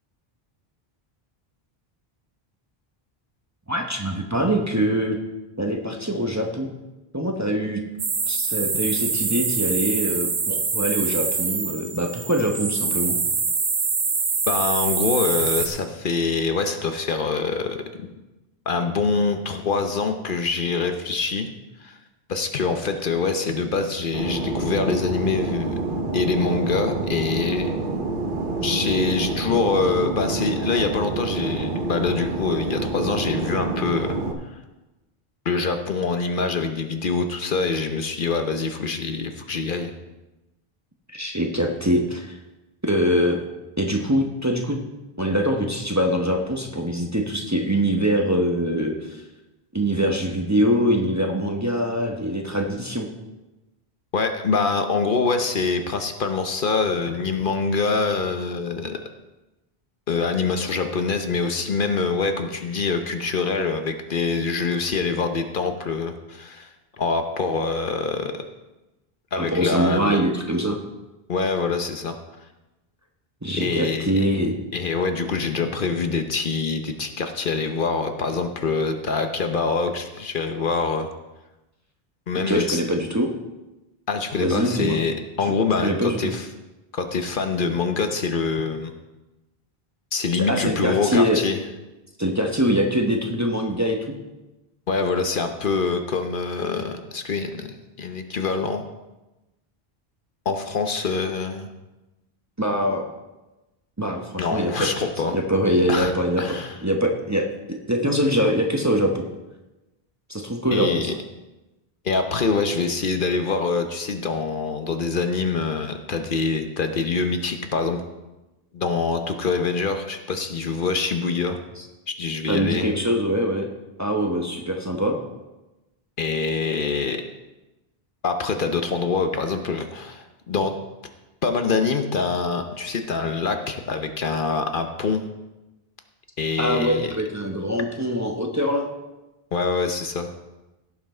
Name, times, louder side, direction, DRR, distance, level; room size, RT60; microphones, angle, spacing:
voice 1, 3.7-5.2 5.6-6.7 7.1-7.8 8.3-13.2 41.1-42.3 42.8-43.4 43.8-44.8 45.2-49.2 49.7-53.1 69.4-70.8 73.4-74.5 82.5-83.3 84.4-85.0 85.4-85.5 85.8-86.2 90.5-91.4 92.2-94.2 102.6-103.1 104.0-105.1 105.3-107.5 107.9-109.2 110.3-111.1 121.8-121.9 122.5-123.7 124.0-125.2 136.6-138.9, equal, 15° right, 2 dB, 0.9 m, -23 dB
sound 1, 8.0-15.7, right 5 dB, 75° right, 1.3 m, -24 dB
voice 2, 14.5-18.1 18.7-21.5 21.8-22.0 22.3-25.8 26.1-27.7 28.6-34.2 34.5-34.6 35.4-39.9 54.1-59.0 60.1-66.7 67.0-68.3 69.3-70.2 71.3-72.2 73.6-74.3 74.7-81.1 82.3-82.8 84.1-86.5 86.9-88.9 90.1-91.6 94.9-98.9 100.4-101.7 104.4-105.4 105.9-106.1 106.4-106.7 110.7-111.1 112.0-118.0 118.7-121.6 122.1-122.9 126.2-127.2 128.2-130.8 131.4-135.2 136.4-137.1 139.5-140.3, left 4 dB, 60° left, 7 dB, 0.9 m, -25 dB
Fixed-wing aircraft airplane, 24.1-34.3, right 3 dB, 55° right, 1.1 m, -27 dB
16.5 x 5.9 x 4.4 m, 1.0 s
omnidirectional pair, 1.0 m